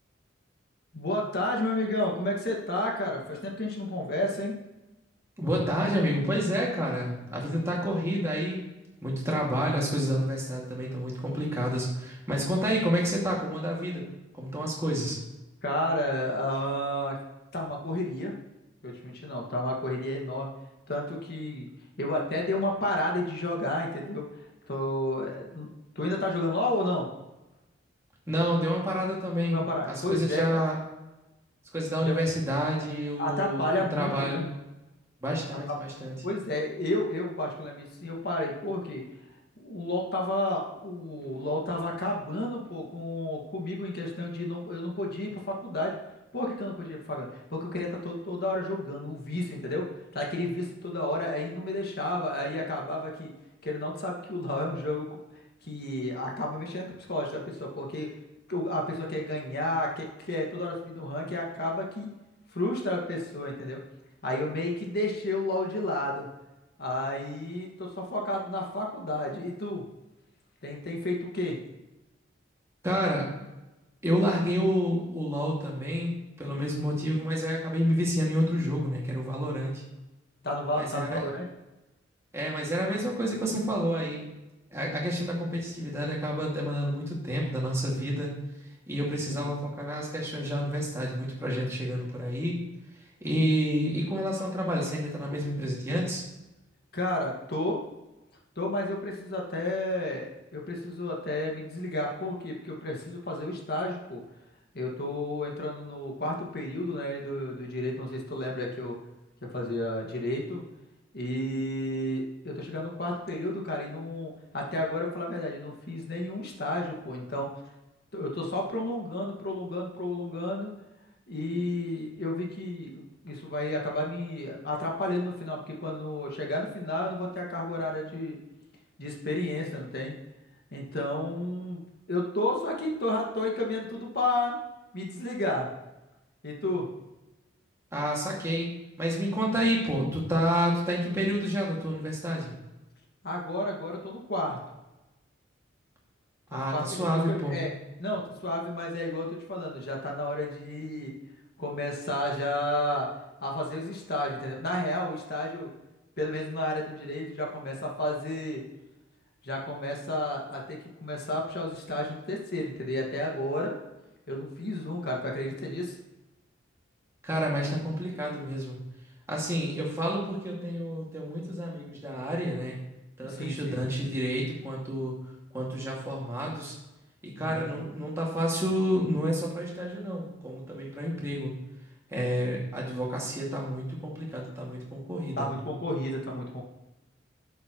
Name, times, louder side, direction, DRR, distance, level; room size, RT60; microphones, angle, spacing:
voice 1, 0.9-4.6 15.6-17.2 17.5-18.3 18.8-20.5 20.9-21.7 22.0-24.3 24.7-25.7 26.0-27.1 29.5-30.6 32.0-32.2 33.2-34.4 35.5-35.6 36.2-39.0 39.6-45.9 46.3-49.9 50.1-53.3 53.6-55.2 55.6-58.1 58.5-62.1 62.5-63.8 64.2-66.3 66.8-69.8 70.6-71.6 76.6-76.9 80.4-81.5 89.3-89.5 96.9-97.8 98.6-104.2 104.7-109.0 109.4-110.6 111.1-117.5 118.1-120.7 121.3-128.4 129.0-130.2 130.7-134.6 134.9-135.7 136.4-136.9 143.2-144.6 146.5-147.7 148.0-151.1 151.6-153.1 153.4-155.7 156.2-158.6 159.4-163.8 164.3-166.0 173.2-173.8 177.4-177.8 185.4-186.6, left 1 dB, 55° left, 0 dB, 1.9 m, -31 dB
voice 2, 5.4-8.7 9.0-14.1 14.3-15.2 28.3-30.8 31.7-34.4 35.2-36.1 72.8-73.3 74.0-79.8 80.7-81.3 82.3-84.3 84.7-88.3 88.9-92.6 93.2-96.2 137.9-138.7 139.0-142.5 146.5-147.6 167.2-168.8 169.3-172.8 173.2-175.2 175.5-176.7 177.2-181.5 182.1-185.5, equal, 15° right, -3 dB, 2.2 m, -29 dB
11.0 x 7.6 x 3.1 m, 0.99 s
head